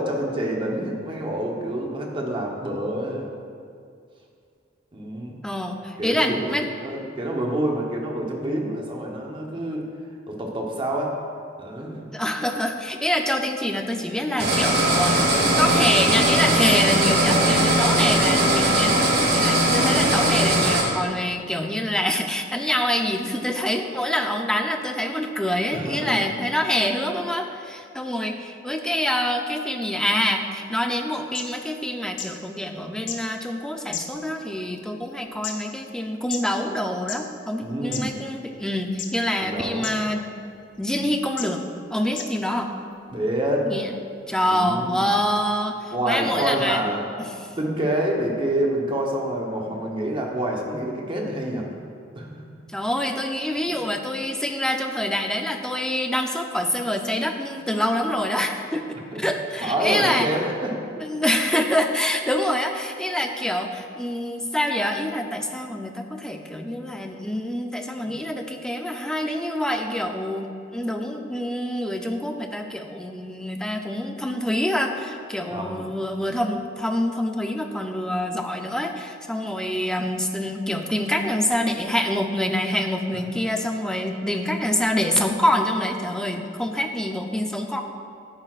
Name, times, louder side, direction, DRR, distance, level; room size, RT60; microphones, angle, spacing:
voice 1, 0.0-3.3 4.9-5.4 6.0-9.9 10.3-11.1 11.6-12.1 25.7-26.2 37.6-38.2 39.4-39.9 43.1-43.7 44.5-45.1 45.9-47.1 47.6-51.7 52.1-52.4 53.6-53.8 59.1-59.2 59.6-60.8 68.0-68.1 75.5-75.9, right 1 dB, 25° right, 0 dB, 1.0 m, -27 dB
voice 2, 5.4-6.7 12.1-15.3 15.5-18.9 19.3-40.3 40.8-41.6 41.9-42.7 43.7-43.9 44.3-46.8 52.7-60.3 61.0-87.8, left 1 dB, 5° left, 3 dB, 0.5 m, -26 dB
sound 1, 14.4-20.8, right 1 dB, 55° right, 1.5 m, -19 dB
sound 2, 31.0-31.1 31.3-31.4 32.2-32.3 33.1-33.2 33.9-34.4 35.1-35.5 36.3-36.4 37.0-37.2 37.9-38.0 39.0-39.3 39.8-39.9 40.7-40.8 41.4-41.5 42.1-42.3 43.1-43.2, left 8 dB, 70° left, 0.7 m, -31 dB
10.0 x 8.8 x 2.4 m, 2.3 s
head